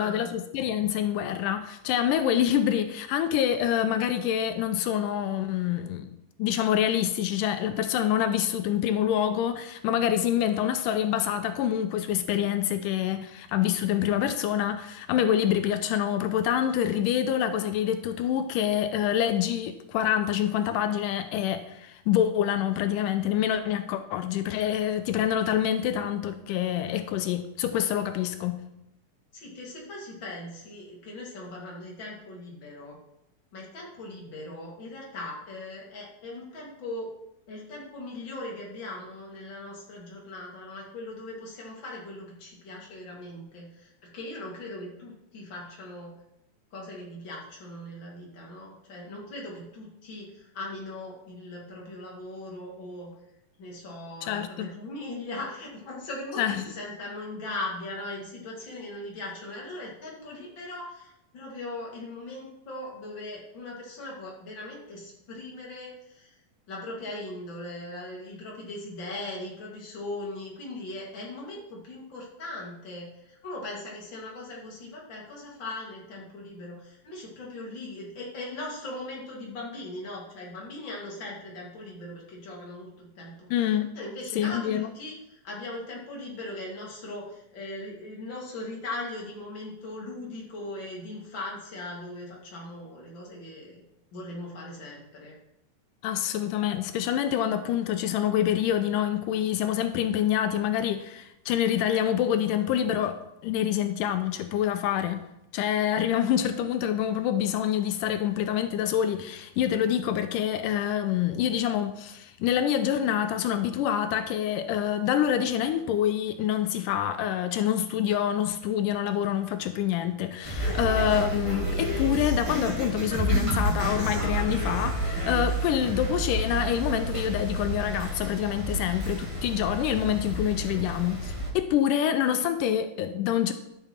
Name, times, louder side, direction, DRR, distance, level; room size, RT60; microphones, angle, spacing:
voice 1, 0.0-6.1 6.4-28.6 54.2-54.7 56.4-56.7 83.5-83.9 84.4-84.9 96.0-105.2 105.5-133.5, left 10 dB, 90° left, 9 dB, 2.2 m, -26 dB
voice 2, 29.3-32.9 33.5-37.1 37.5-46.1 46.7-53.1 53.6-66.3 66.7-83.3 83.9-85.1 85.4-93.8 94.1-95.3, left 2 dB, 35° left, -3 dB, 3.2 m, -39 dB
sound 1, 120.4-131.5, equal, 15° right, 1.1 m, -30 dB
13.0 x 7.0 x 4.4 m, 0.84 s
omnidirectional pair, 3.7 m